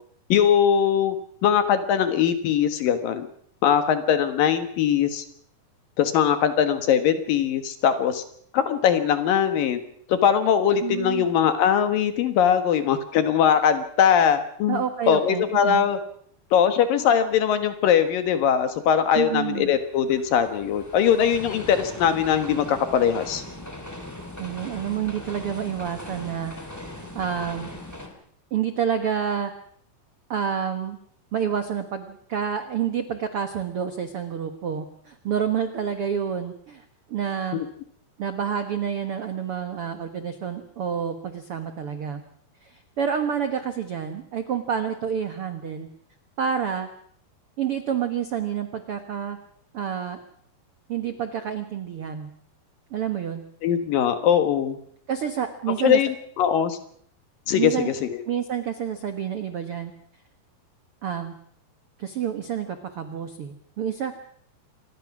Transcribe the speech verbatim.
Yung mga kanta ng eighties gano'n, mga kanta ng nineties, tas mga kanta ng seventies, tapos kakantahin lang namin. So, parang mauulitin lang yung mga awiting bago, yung mga gano'ng mga kanta. Ah, okey, Okey, so okey. parang oo, siyempre sayang din naman yung premyo, 'di ba? So, parang ayaw namin Mm. i-let go din sana yun. Ayun, ayun yung interest namin na hindi magkakaparehas. Ayun, alam mo hindi talaga maiwasan na, um, hindi talaga, um, maiwasan na pagka hindi pagkakasundo sa isang grupo. Normal talaga yun na Hmm. na bahagi na yan ng anumang, ah, organisasyon o pagsasama talaga. Pero ang mahalaga kasi diyan ay kung paano ito i-handle para hindi ito maging sanhi ng pagkaka ah, hindi pagkakaintindihan. Alam mo yun? Ayun nga, oo. Kasi sa minsan nasa Actually oo. Sige, minsan sige, sige. minsan kasi sasabihin ng iba diyan, ah, kasi yung isa nagpapaka-bossy, yung isa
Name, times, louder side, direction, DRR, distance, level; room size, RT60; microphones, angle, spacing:
voice 1, 0.3-1.2 1.4-3.3 3.6-5.2 6.0-8.2 8.5-9.8 10.1-16.0 16.5-23.4 37.5-37.7 53.6-54.8 55.8-56.8 57.5-58.2, left 8 dB, 65° left, 9 dB, 2.9 m, -21 dB
voice 2, 10.8-11.3 14.7-15.8 19.1-19.7 24.4-26.5 26.8-27.7 28.5-29.5 30.3-31.0 31.3-37.6 38.2-42.2 42.6-45.9 46.4-46.9 47.6-49.4 49.7-50.2 50.9-52.3 52.9-53.4 55.1-56.0 57.5-57.9 58.3-59.9 61.0-61.4 62.0-64.1, right 8 dB, 70° right, 8 dB, 1.3 m, -28 dB
sound 1, 18.8-28.1, left 1 dB, 5° left, 2.7 m, -39 dB
26.5 x 20.5 x 6.1 m, 0.63 s
omnidirectional pair, 4.6 m